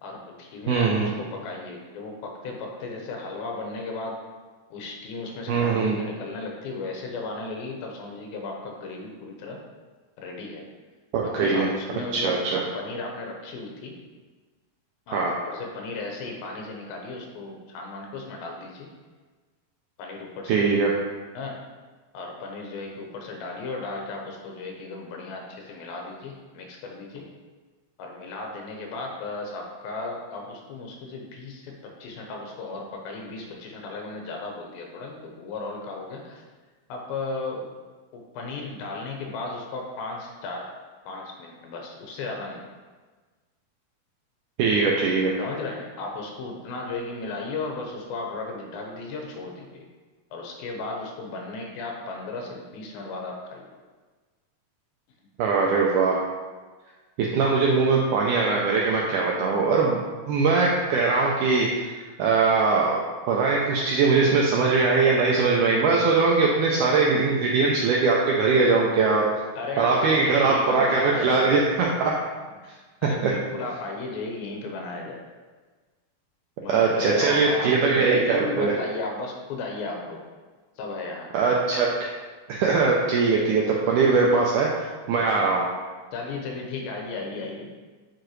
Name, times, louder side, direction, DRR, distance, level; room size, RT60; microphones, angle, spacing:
voice 1, 0.0-4.3 4.7-9.6 10.2-10.7 11.2-12.4 12.7-14.0 15.1-18.9 20.0-20.7 21.4-21.6 22.1-27.3 28.0-36.4 36.9-37.7 38.1-40.7 41.1-42.6 45.4-49.8 50.3-53.7 69.6-71.4 72.6-72.7 73.0-75.2 76.6-80.2 80.8-81.3 86.1-87.7, left 3 dB, 85° left, 1 dB, 2.7 m, -35 dB
voice 2, 0.7-1.1 5.5-6.0 11.1-11.7 12.1-12.6 15.1-15.3 20.5-20.9 44.6-45.3 55.4-56.2 57.3-60.0 60.3-61.9 62.2-63.0 63.3-69.3 69.8-72.1 73.2-73.3 76.7-78.7 81.3-82.1 82.5-84.7 85.1-85.7, right 4 dB, 85° right, -2 dB, 1.8 m, -21 dB
7.6 x 4.8 x 3.1 m, 1.4 s
omnidirectional pair, 4.2 m